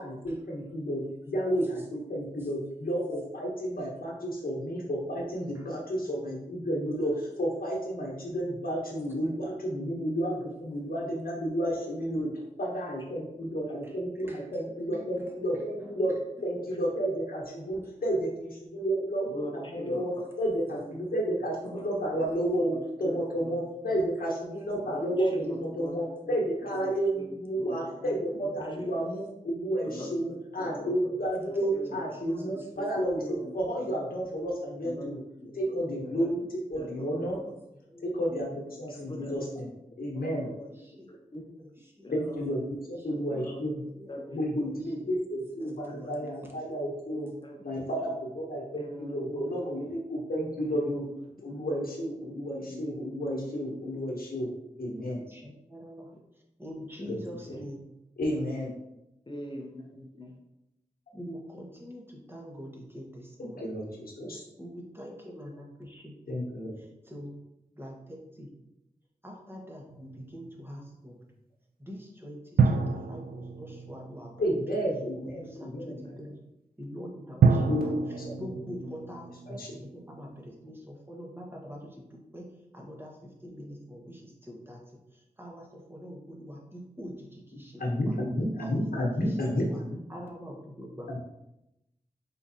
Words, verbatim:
I say thank you, Lord. Yahweh, I say thank you, Lord. Lord, for fighting my battles for me, for fighting the battles for my children, oh Lord, for fighting my children's battle. Battle within the Father, I thank you, Lord. I thank you. I thank you, Lord. Thank you, Lord. Thank you, Lord. Thank you, Lord. Tẹ́ jẹ́ ká ṣubú, tẹ́ jẹ́ kí n ṣubú lọ́ta wọn lọ́wọ́, tẹ́ jẹ́ ká ṣubú, tẹ́ jẹ́ ká ṣubú lọ́ta wa lọ́wọ́ o, tọmọtọmọ, tẹ́ jẹ́ ká ṣubú lọ́ta lọ́wọ́ tọmọtọmọ, tẹ́ jẹ́ ká aráyé mú wa, tẹ́ jẹ́ kọ́ta rí wa mú, Olúwa ẹ ṣeun, àṣẹ gbàdúró, àṣẹ mú. Father Lord, we say, for all you have done for us and yet to take all the glory, take all the honor, take all the adoration in Jesus' name. Amen. Thank you, Lord. We thank you, Lord. Gbogbo ìdílé Jésù ẹ̀ṣẹ̀ báyà báyà ẹ̀ṣẹ̀. My Father, my God, I thank you, Lord. Ọlọ́run Oyèdépò, thank you, Lord. Olúwa ẹ ṣé, Olúwa ẹ ṣé, Olúwa ẹ ṣé, Olúwa ẹ ṣé. Amen. In Jesus' name. Amen. Amen. We will continue to thank God again this morning. Thank you, Lord Jesus. We will thank Him and appreciate Him. Thank you, Lord. Till like thirty. After that, we begin to ask God. This twenty twenty-five must not swallow our bread. Amen. Amen. Psalm twenty-three. The Lord is our shepherd. Gbogbo nǹkan tá a fẹ́ ẹ jẹ́ ká máa bẹ̀rẹ̀ sí ní sọ fún Ọlọ́run láti àtàbà tó ti dúpẹ́ another fifteen minutes more, which is still thirty. Ká wá sọ fún Ọlọ́run pé Olúwa ikú òjijì kì í ṣe fún wa. Àìsàn kì í ṣe fún wa. Ara wa ò gbọdọ̀ gbà.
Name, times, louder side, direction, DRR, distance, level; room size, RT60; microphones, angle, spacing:
voice 1, 0.0-12.3 12.6-16.1 16.4-33.2 33.5-35.2 35.5-37.4 38.0-39.7 40.0-40.5 42.1-43.8 44.3-47.3 47.6-51.0 51.4-54.5 54.8-55.2 57.0-57.2 58.2-58.7 63.6-64.4 66.3-66.7 74.4-75.9 77.7-78.4 79.5-79.7 87.8-90.0 91.1-91.2, equal, 75° left, -2 dB, 1.2 m, -31 dB
voice 2, 13.8-16.5 31.6-32.7 33.1-33.2 33.6-34.0 34.9-35.1 35.6-35.8 36.1-36.2 36.9-37.2 37.9-38.2 38.7-38.8 39.1-39.5 40.4-41.1 41.4-42.1 42.4-43.3 43.9-44.7 45.0-45.1 45.6-46.3 54.9-56.1 56.6-57.8 61.1-63.7 64.6-66.4 66.8-67.4 67.7-68.5 69.2-71.2 71.8-74.6 75.1-76.4 76.8-77.9 78.4-84.8 85.1-88.1 88.6-89.8 90.1-91.1, equal, 15° right, -2 dB, 1.3 m, -45 dB
voice 3, 19.2-20.2 20.7-20.9 21.6-21.9 22.1-22.3 22.6-23.5 23.8-24.0 24.7-26.4 26.7-26.9 27.1-27.3 27.6-29.0 29.8-30.3 30.6-30.9 31.7-33.5 33.8-34.0 34.8-35.7 36.0-36.3 36.8-37.4 38.3-38.4 38.7-39.7 40.0-40.5 41.1-41.4 42.0-42.5 43.3-43.6 44.1-44.4 45.9-46.3 46.5-46.7 47.4-48.1 48.7-49.9 50.7-51.1 51.4-51.5 52.2-53.0 53.3-53.8 54.9-55.1 57.5-57.7 59.3-60.3 75.9-76.1 78.8-78.9, equal, 30° left, 1 dB, 0.7 m, -43 dB
sound 1, 69.9-70.8 72.6-74.9 77.4-80.5, right 5 dB, 85° right, 0.4 m, -29 dB
4.5 x 3.8 x 2.8 m, 0.90 s
cardioid pair, 40°, 15 cm